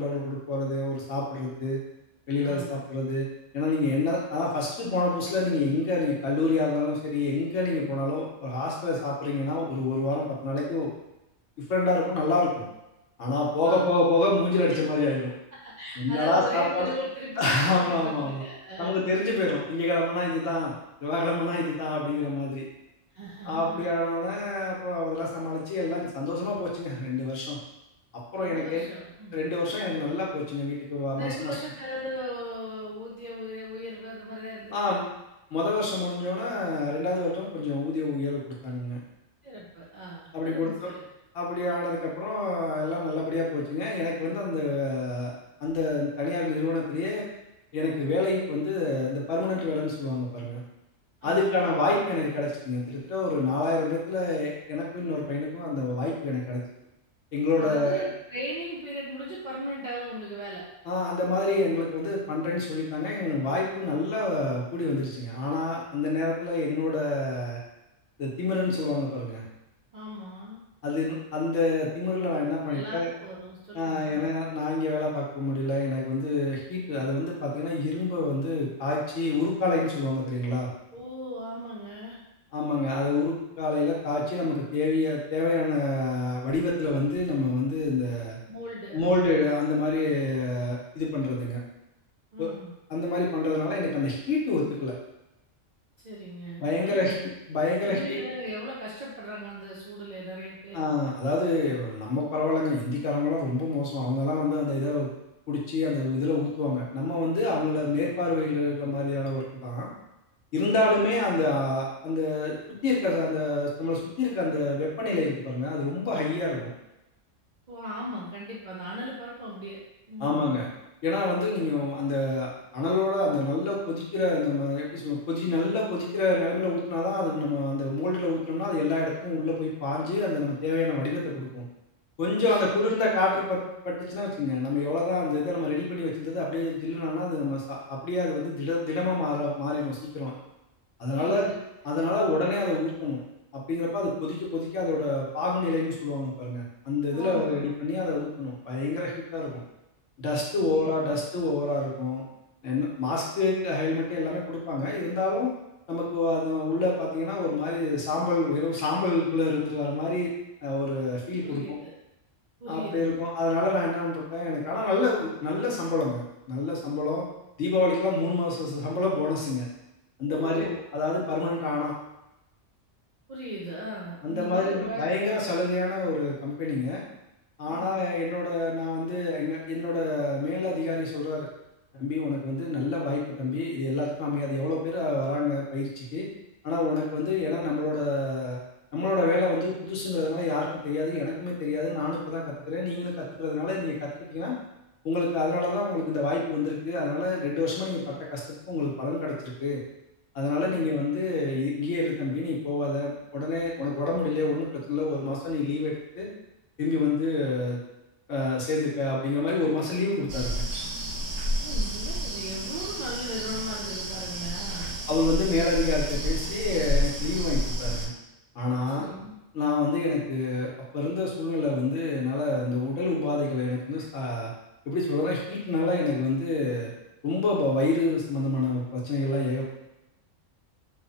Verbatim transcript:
கொண்டு போறது, ஒரு சாப்பிடுறது, வெளியில சாப்பிடுறது. ஏன்னா நீங்க என்ன அதான் ஃபர்ஸ்ட்டு போன புதுசுல நீங்க எங்க நீங்க கல்லூரியா இருந்தாலும் சரி, எங்க நீங்க போனாலும் ஒரு ஹாஸ்டல்ல சாப்பிடுறீங்கன்னா, ஒரு 1 வாரம் பத்து நாளைக்கு டிஃபரெண்ட்டா இருக்கும், நல்லாருக்கும். ஆனா போக, போக, போக மூஞ்சில அடிச்ச மாரி ஆயிடும். என்னடா அதான் ஒரே சாப்பாடு ஒரு திருப்தி ஆமா, ஆமா, ஆமா. நமக்கு தெரிஞ்சு போயிரும். திங்கட்கிழமைனா இதுதான், செவ்வாய்க்கிழமைனா இதுதான் அப்படிங்கிற மாதிரி. அப்படி ஆனோனே அப்புறம் அதெல்லாம் சமாளிச்சு எல்லாம் சந்தோஷமா போச்சுங்க ரெண்டு வருஷம். அப்புறம் ரெண்டு எனக்கு வருஷம். ம். ரெண்டு வருஷம் எனக்கு நல்லா போச்சுங்க. வீட்டுக்கு வ ரெண்டு மாசம் மாசம் வருஷத்துல ஏதாவது ஊதிய உய உயர்வு அந்த மாரி ஆ இருந்ததா? மொத வருஷம் முடிஞ்சோனே ரெண்டாவது வருஷம் கொஞ்சம் ஊதிய உயர்வு குடுத்தாங்கங்க. சிறப்பு. ஆ. அப்படி அது குடுத்தோம் சரி. அப்படி ஆனதுக்கப்புறம் எல்லாம் நல்லபடியா போச்சுங்க. எனக்கு வந்து அந்த அந்த தனியார் நிறுவனத்திலேயே எனக்கு வேலைக்கு வந்து இந்த பெர்மனன்ட் வேலைன்னு சொல்லுவாங்க பாருங்க. ஆமா. அதுக்கான வாய்ப்பு எனக்கு கிடைச்சுதுங்க. கிட்டத்தட்ட ஒரு நாலாயிரம் பேத்துல எனக்கும் இன்னொரு பையனுக்கும் அந்த வாய்ப்பு எனக்கு கிடைச்சுது. எங்களோட அதாவது ட்ரெய்னிங் பீரியட் முடிஞ்சு பெர்மனன்ட்டாவே உங்களுக்கு வேல. ஆ அந்த மாதிரி எங்களுக்கு வந்து பண்றேன்னு சொல்லிட்டாங்க. எங்களுக்கு வாய்ப்பு நல்லா கூடி வந்துருச்சுங்க. ஆனா, அந்த நேரத்தில என்னோட இந்த திமிருன்னு சொல்லுவாங்க பாருங்க. ஆமா. அது அந்த திமிருல நான் என்ன பண்ணிட்டேன், எல்லாத்துக்கும் வரும். ஆ சொல்லுங்க. ஏன்னா நான் இங்க வேலை பார்க்க முடியல. எனக்கு வந்து ஹீட் அது வந்து பார்த்தீங்கன்னா, இரும்ப வந்து காய்ச்சி உருக்காலைன்னு சொல்லுவாங்க தெரியுங்களா? ஓ! ஆமாங்க. ஆமாங்க. அது உருக்காலையில காய்ச்சி நமக்கு தேவைய தேவையான வடிவத்தில வந்து நம்ம வந்து இந்த மோல்டு. மோல்டு அந்த மாரி இது பண்றதுங்க. ஒ ம். அந்த மாரி பண்றதுனால எனக்கு அந்த ஹீட் ஒத்துக்கல. சரிங்க. பயங்கர ஹீ பயங்கர ஹீட். உண்மையிலேயே எவ்வளோ கஷ்டப்படுறாங்க அந்த சூடுல நெறைய ஆ பேரு. அதாவது நம்ம பரவாயில்லங்க. ஹிந்திக்காரங்கலாம் ரொம்ப மோசம். அவங்கலாம் வந்து அந்த இத புடிச்சு அந்த இதில ஊத்துவாங்க. நம்ம வந்து அவங்கள மேற்பார்வையில இருக்கிற மாதிரியான ஒர்க் தான். இருந்தாலுமே அந்த அந்த சுத்தி இருக்கிற அந்த நம்மள சுத்தி இருக்க அந்த வெப்பநிலை இருக்கு பாருங்க, அது ரொம்ப ஹையா இருக்கும். ஓ! ஆமா. கண்டிப்பா. அந்த அனல் பறக்கும் அப்படியே. ம். ஆமாங்க. ஏன்னா வந்து நீங்க அந்த அனலோட அந்த நல்லா கொதிக்கிற நம்ம எப்படி சொல்றது? கொதி நல்லா கொதிக்கிற நிலைமையில ஊத்துனா தான் அது நம்ம அந்த மோல்டுல ஊத்துனோம்னா, அது எல்லா இடத்துக்கும் உள்ள போய் பாய்ஞ்சு, அது நமக்கு தேவையான வடிவத்த குடுக்கும். கொஞ்சம் அந்த குளிர்ந்த காற்று பட் பட்டுச்சுன்னா வச்சுக்கங்க, நம்ம எவ்வளோதான் அந்த இத நம்ம ரெடி பண்ணி வச்சிருந்தது அப்படியே ஜில்லுனானா, அது நம்ம ச அப்படியே அது வந்து திட திடமா மாற மாறிரும் சீக்கிரம். அதனால புரியுது. அதனால உடனே அத ஊத்தணும். அப்படிங்கிறப்ப அது கொதிக்க கொதிக்க அதோட பாகுநிலைன்னு சொல்லுவாங்க பாருங்க. அந்த இதில ஆமா. ரெடி பண்ணி அத ஊத்தணும். பயங்கர ஹீட்டா இருக்கும். டஸ்ட் ஓவரா புரியுது. டஸ்ட் ஓவரா இருக்கும். என்ன மாஸ்க்கு, ஹெல்மெட் எல்லாமே குடுப்பாங்க. இருந்தாலும் நமக்கு அது உள்ள பார்த்தீங்கன்னா, ஒரு மாரி சாம்பல் வெறும் சாம்பலுக்குள்ள இருந்துட்டு வர மாரி அ ஒரு ஃபீல் குடுக்கும். புரியுது. அப்படி புரியுது. இருக்கும். அதனால நான் என்ன பண்ணிருப்பேன், எனக்கு ஆனா நல்ல நல்ல சம்பளங்க. நல்ல சம்பளம். தீபாவளிக்குலாம் மூணு மாச சம்பளம் போனஸுங்க. அந்த ஓ! மாரி அதாவது பெர்மனன்ட் ஆனா. புரியுது. ஆ. அந்த இந்த மாரி மாரி ஒரு வேலை பயங்கர சலுகையான ஒரு கம்பெனிங்க. ஆனா ம். என்னோட நான் வந்து எங்க என்னோட மேல் அதிகாரி சொல்றாரு, "தம்பி உனக்கு வந்து நல்ல வாய்ப்பு தம்பி. இது எல்லாத்துக்கும் அமையாது. எவ்வளோ பேர் வராங்க பயிற்சிக்கு. ஆனா உனக்கு வந்து ஏன்னா நம்மளோட நம்மளோட வேலை வந்து புதுசுங்கிறதுனால யாருக்கும் தெரியாது. எனக்குமே தெரியாது. நானும் இப்ப தான் கத்துக்கிறேன். நீங்களும் கத்துக்கிறதுனால நீங்க கத்துக்கிட்டீங்கன்னா, உங்களுக்கு அதனால தான் உங்களுக்கு இந்த வாய்ப்பு வந்திருக்கு. அதனால ரெண்டு வருஷமா நீங்க பட்ட கஷ்டத்துக்கு உங்களுக்கு பலன் கிடைச்சிருக்கு. அதனால நீங்க வந்து இங்கேயே இரு தம்பி. நீ போவாத. உடனே உனக்கு உடம்பு முடியலையா ஒண்ணும் பிரச்சனை இல்ல. ஒரு மாசம் நீ லீவ் எடுத்துட்டு திரும்பி வந்து அ சேர்ந்துக்க." அப்படிங்கிற மாரி ஒரு மாசம் லீவ் குடுத்தாருங்க. ஓ! இது இது எவ்ளோ நல்ல நிறுவனமா இருந்தது பாருங்களேன். அவர் வந்து மேலதிகாரிட்ட பேசி எனக்கு லீவ் வாங்கி குடுத்தாருங்க. ஆனா, ம். நான் வந்து எனக்கு அப்ப இருந்த சூழ்நிலை வந்து என்னால அந்த உடல் உபாதைகள் எனக்கு வந்து ச எப்படி சொல்றதுன்னா, ஹீட்னால எனக்கு வந்து ரொம்ப வ வயிறு சம்மந்தமான பிரச்சனைகள்லாம் ஏகப்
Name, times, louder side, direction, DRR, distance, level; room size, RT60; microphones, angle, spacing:
voice 1, 0.0-1.8 2.3-3.3 3.5-10.9 11.7-12.7 13.2-15.3 16.0-16.9 17.4-18.4 18.8-20.7 21.0-22.6 23.4-27.6 28.3-28.8 29.3-31.5 34.7-35.0 35.5-39.0 40.3-40.9 41.3-45.3 45.6-47.2 47.7-50.6 51.2-56.6 57.3-58.0 60.9-67.6 68.2-69.4 70.8-73.1 73.7-80.7 82.5-88.4 88.9-91.6 92.4-92.5 92.9-94.9 96.6-98.2 100.7-105.1 105.5-109.9 110.5-112.6 112.8-116.7 120.2-120.7 121.0-131.7 132.2-140.3 141.0-141.5 141.8-143.2 143.5-149.6 150.2-152.2 152.6-155.5 155.9-160.3 160.6-161.6 162.7-167.2 167.6-169.7 170.2-171.9 174.2-177.0 177.6-181.5 181.9-186.3 186.6-188.6 188.9-194.5 195.0-198.4 198.7-199.8 200.3-206.3 206.8-207.8 208.3-210.6 215.1-218.1 218.5-219.0 219.5-224.5 224.9-226.9 227.2-229.6, left 3 dB, 75° left, -4 dB, 1.1 m, -27 dB
voice 2, 2.4-2.8 13.7-14.0 15.5-19.4 23.1-23.9 28.4-29.4 31.1-35.0 39.4-41.0 51.2-51.7 57.6-60.7 69.9-70.6 72.7-74.3 80.9-82.1 88.5-89.3 92.3-92.7 96.0-97.2 97.7-100.9 110.6-111.0 117.7-119.8 120.1-120.6 132.5-132.9 141.1-141.6 141.9-142.4 147.1-147.7 150.6-151.2 161.4-162.0 162.6-163.3 170.3-170.8 173.3-175.3 177.7-178.0 200.6-200.9 211.6-215.0 218.9-219.4, equal, 65° right, -5 dB, 0.4 m, -37 dB
sound 1, 210.3-218.1, equal, 80° right, 1.0 m, -30 dB
3.1 x 2.0 x 3.9 m, 0.92 s
omnidirectional pair, 1.3 m